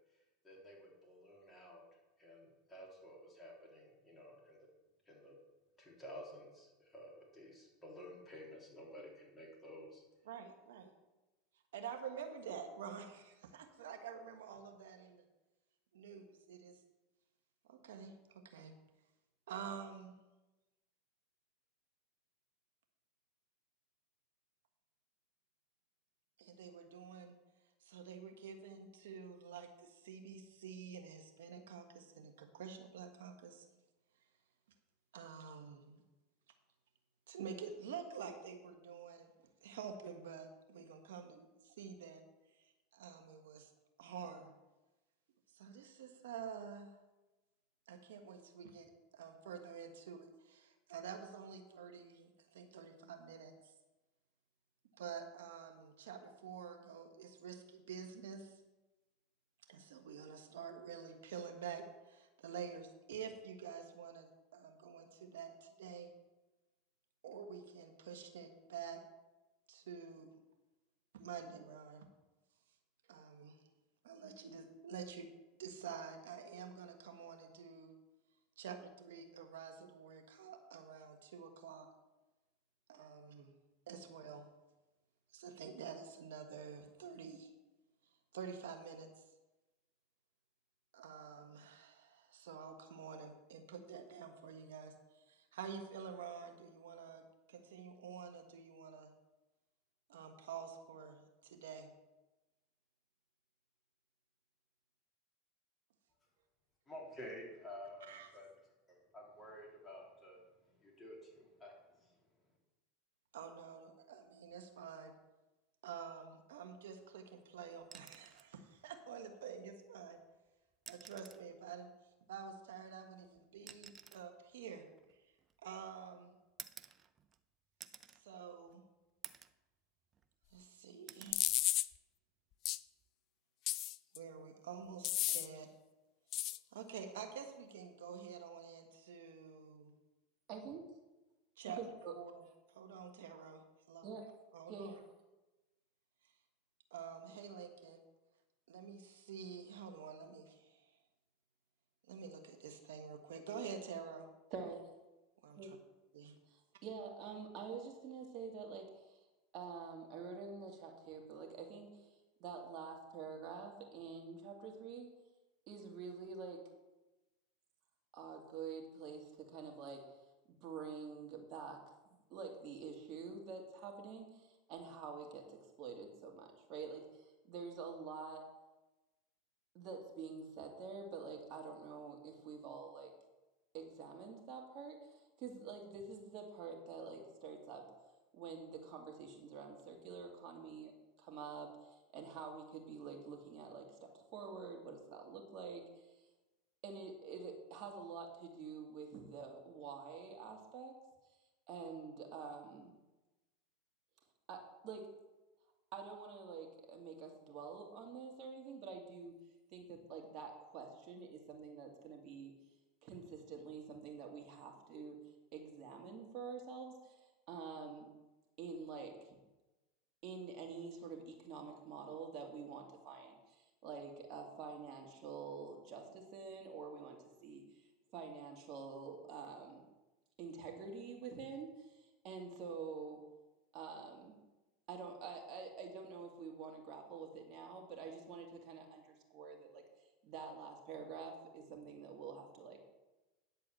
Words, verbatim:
then they would balloon out, and that's what was happening, you know, in the in the two thousands uh, with these balloon payments. Nobody could make those. Right, right. And I remember that, Ron. Like I remember all of that in the news. It is okay, okay. Um, and they were doing, so they were given to like the C B C and the Hispanic Caucus and the Congressional Black Caucus um, to make it look like they were doing helping, but we're gonna come to see that um, it was harm. So this is, uh, I can't wait till we get uh, further into it. Now that was only thirty, I think thirty-five minutes. But um, chapter four go, is risky business. And so we're gonna start really peeling back the layers. If you guys wanna uh, go into that today, or we can push it back to Monday, Ron. Um, I'll let you let you decide. I am gonna come on and do chapter three, Arise of the Warrior Cop, around two o'clock um, as well. So I think that is another thirty, thirty-five minutes. Um, so I'll come on and, and put that down for you guys. How you feeling, Ron? Do you want to continue on, or do you want to um, pause for today? I'm okay, uh, but I'm worried about uh, you do it too much. Oh no, I mean that's fine. Um, I'm just clicking play on on the thing. It's fine. Uh, trust me, if I if I was tired, I wouldn't even be up here. Um, so let's see. Where are we? Almost at. Okay, I guess we can go ahead on into. I think. Chapter four. Hold on, Taro. Hello. Yeah. Hold yeah. on. Um, hey, Lincoln. Let me see. Hold on. Let me let me look at this thing real quick. Go ahead, Taro. Sorry. Well, I'm trying. Yeah. Um, I was just gonna say that, like, um, I wrote it in the chat here, but like, I think that last paragraph in chapter three is really like a good place to kind of like bring back like the issue that's happening and how it gets exploited so much, right? Like there's a lot that's being said there, but like I don't know if we've all like examined that part, because like this is the part that like starts up when the conversations around circular economy come up and how we could be like looking at like steps forward, what does that look like? And it, it has a lot to do with the why aspects. And, um, I, like, I don't want to, like, make us dwell on this or anything, but I do think that, like, that question is something that's going to be consistently something that we have to examine for ourselves, um, in, like, in any sort of economic model that we want to find, like, a financial justice in, or we want to see financial, um, integrity within. And so um, I don't I, I, I don't know if we want to grapple with it now, but I just wanted to kind of underscore that like that last paragraph is something that we'll have to like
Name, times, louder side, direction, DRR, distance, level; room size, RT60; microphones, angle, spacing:
voice 1, 0.4-1.8 2.2-4.7 5.1-5.4 5.8-10.0 106.9-108.5 108.9-112.2, equal, 15° left, -3 dB, 3.6 m, -53 dB
voice 2, 10.3-10.9 11.7-15.2 15.9-16.7 17.8-18.1 18.4-18.7 19.5-20.1 26.4-27.3 27.9-29.7 30.0-33.6 35.1-36.0 37.3-39.3 39.6-41.5 41.8-42.2 42.9-43.7 44.0-44.4 45.6-46.9 47.9-53.5 55.0-58.5 59.7-61.8 62.2-66.1 67.2-69.0 69.7-70.3 71.1-72.1 73.1-73.5 74.0-75.3 75.6-77.9 78.6-81.9 82.9-83.5 83.9-84.4 85.3-87.5 88.3-89.1 90.9-94.9 95.5-97.2 97.5-99.1 100.1-101.9 108.1-108.3 113.3-115.1 115.8-120.2 120.9-121.9 122.3-124.8 125.6-126.3 128.3-128.8 130.5-131.6 134.1-135.7 136.7-139.9 141.6-141.8 142.2-142.3 142.8-143.6 143.9-144.1 144.5-145.0 146.9-148.0 148.7-150.5 152.1-154.3 155.4-155.6 156.1-156.3, right 7 dB, 90° right, 6 dB, 1.4 m, -49 dB
sound 1, 117.8-118.5 120.0-120.1 120.7-121.5 122.7-125.8 126.6-127.4 127.8-128.2 128.7-128.8 129.2-129.6 130.0-130.7 131.1-131.4 132.9-133.1, right 8 dB, 30° right, 0.6 m, -54 dB
sound 2, 131.3-131.9 132.7-132.8 133.7-134.2 135.0-135.5 136.3-136.6, left 15 dB, 50° left, 0.4 m, -33 dB
voice 3, 140.5-140.9 141.7-142.1 142.4-142.5 144.0-144.3 144.7-145.0 154.5-154.8 155.6-155.7 156.5-159.2 159.5-162.1 162.4-165.1 165.7-166.6 168.1-170.2 170.5-171.8 172.3-178.5 179.7-183.1 183.7-190.9 191.2-196.2 196.8-200.9 201.7-202.9 204.5-205.1 205.9-209.3 209.7-212.5 213.0-218.1 218.6-219.4 220.2-227.6 228.1-229.8 230.4-233.2 233.7-234.4 234.9-239.8 240.2-242.8, right 5 dB, 55° right, 1 dB, 2.4 m, -48 dB
10.5 x 4.6 x 7.8 m, 1.1 s
supercardioid pair, 115°, 0 cm